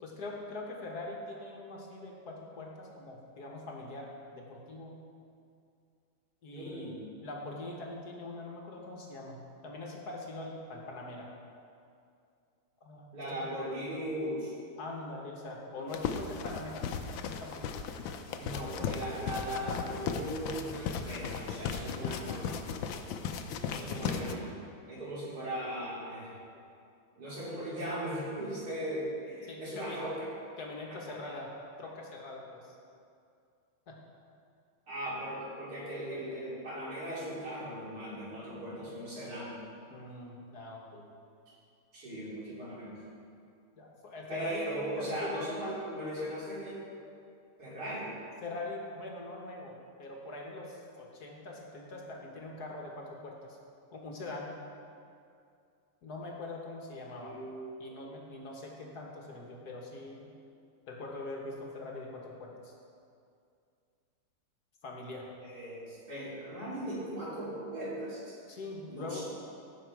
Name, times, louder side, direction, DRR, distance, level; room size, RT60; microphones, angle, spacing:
voice 1, 0.0-5.0 6.4-11.3 12.8-13.5 14.8-16.9 17.2-17.7 23.6-23.8 29.4-30.0 30.6-31.5 31.8-32.7 33.9-34.0 39.9-41.0 43.8-45.5 48.4-53.4 53.9-54.5 56.0-57.4 57.8-60.3 60.9-62.7 64.8-65.3 68.5-69.2, left 2 dB, 55° left, -1 dB, 1.5 m, -43 dB
voice 2, 6.5-7.0 13.1-14.5 18.4-22.6 23.6-24.5 24.9-26.3 27.2-30.1 31.2-31.4 34.9-39.5 41.9-42.9 44.3-46.8 47.6-48.1 57.1-57.7 65.4-68.3 68.9-69.2, right 1 dB, 45° right, -9 dB, 3.6 m, -38 dB
sound 1, 15.9-24.4, left 6 dB, 75° left, 1.3 m, -36 dB
15.0 x 5.9 x 4.6 m, 2.4 s
omnidirectional pair, 2.4 m